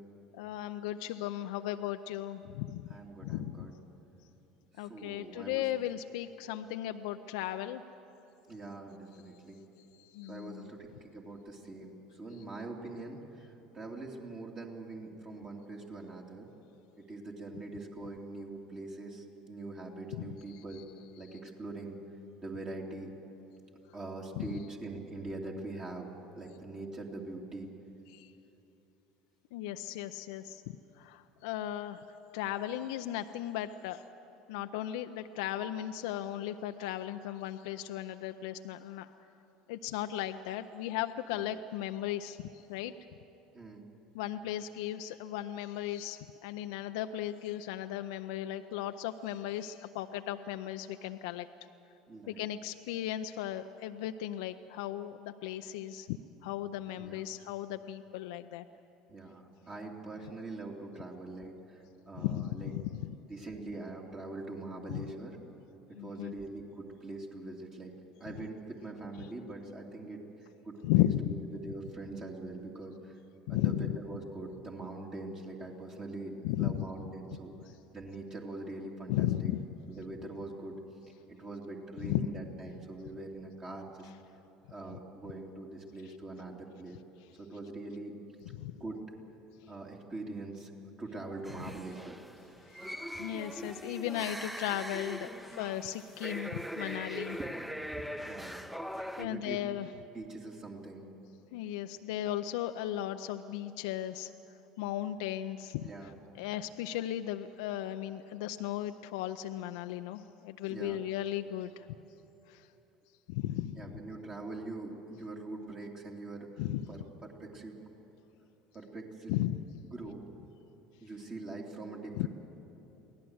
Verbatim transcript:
Uh, I'm good, Shubham. How about you? I'm good, I'm good. Okay, So I was, today we'll speak something about travel. yeah, definitely. So I was Mm, also thinking about the same. So in my opinion, travel is more than moving from one place to another. It is the journey discovering new places, new habits, new people, like exploring the variety uh, states in India that we have, like the nature, the beauty. yes, yes, yes. Uh, Traveling is nothing but uh, not only like travel means uh, only for traveling from one place to another place. Not, not, it's not like that. We have to collect memories, right? Mm, One place gives one memories, and in another place gives another memory. Like lots of memories, a pocket of memories we can collect. We can right. experience for everything, like how the place is, how the Yeah. memories, how the people, like that. Yeah, I personally love to travel. Like, uh, like recently I have traveled to Mahabaleshwar. It was a Hmm. really good place to visit. Like, I went with my family, but I think it good place to visit with your friends as well because uh, the weather was good. The mountains, like I personally love mountains, so the nature was really fantastic. The weather was good. It was bit raining that time, so we were in a car just uh, going to this place to another place. So it was really good uh, experience to travel to Mahabaleshwar. Yes, yes, even I too traveled for Sikkim, Manali. Yeah, And everything there, teaches us something. yes, there are also a lots of beaches, mountains, Yeah, especially the uh, I mean the snow it falls in Manali, no, it will be yeah, really good. yeah. When you travel, you your route breaks and your per- perspective perspective grow. You see life from a different.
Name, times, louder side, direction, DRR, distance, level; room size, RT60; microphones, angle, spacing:
voice 1, 0.4-2.9 3.2-3.7 4.8-7.8 10.0-10.7 20.5-20.8 24.4-24.5 28.1-28.3 29.5-30.6 31.0-32.0 32.3-34.0 34.5-39.1 39.7-42.9 44.1-51.5 52.3-58.6 62.2-63.1 64.9-65.1 65.9-66.3 69.2-69.3 70.8-71.3 73.5-73.9 76.4-76.8 79.1-79.6 82.0-82.3 88.5-88.8 92.7-97.4 99.0-99.9 101.5-104.3 104.8-106.1 106.4-111.9 112.5-112.7 113.3-113.8 116.6-116.9 119.3-119.7 122.2-122.3, left 13 dB, 70° left, 8 dB, 0.5 m, -36 dB
voice 2, 2.9-3.7 4.7-5.7 8.5-9.6 10.3-16.5 17.0-20.8 21.2-22.0 22.4-23.1 23.9-26.1 26.3-27.7 41.3-41.5 43.5-43.8 52.1-52.5 57.0-57.2 59.1-62.7 63.3-65.4 65.9-67.9 68.2-73.2 73.5-77.5 77.9-79.5 79.9-80.8 81.3-84.1 84.7-87.0 87.4-88.1 88.8-89.0 89.7-92.2 93.1-93.2 95.3-95.4 97.4-98.6 98.8-99.6 100.1-101.1 105.8-106.1 110.7-111.0 113.8-116.6 116.9-117.8 118.7-119.3 119.8-120.2 121.0-122.3, right 2 dB, 35° right, -1 dB, 2.7 m, -43 dB
sound 1, 91.5-99.3, equal, 5° right, 0.8 m, -41 dB
23.5 x 17.0 x 7.9 m, 3.0 s
hypercardioid pair, 70°, 3 cm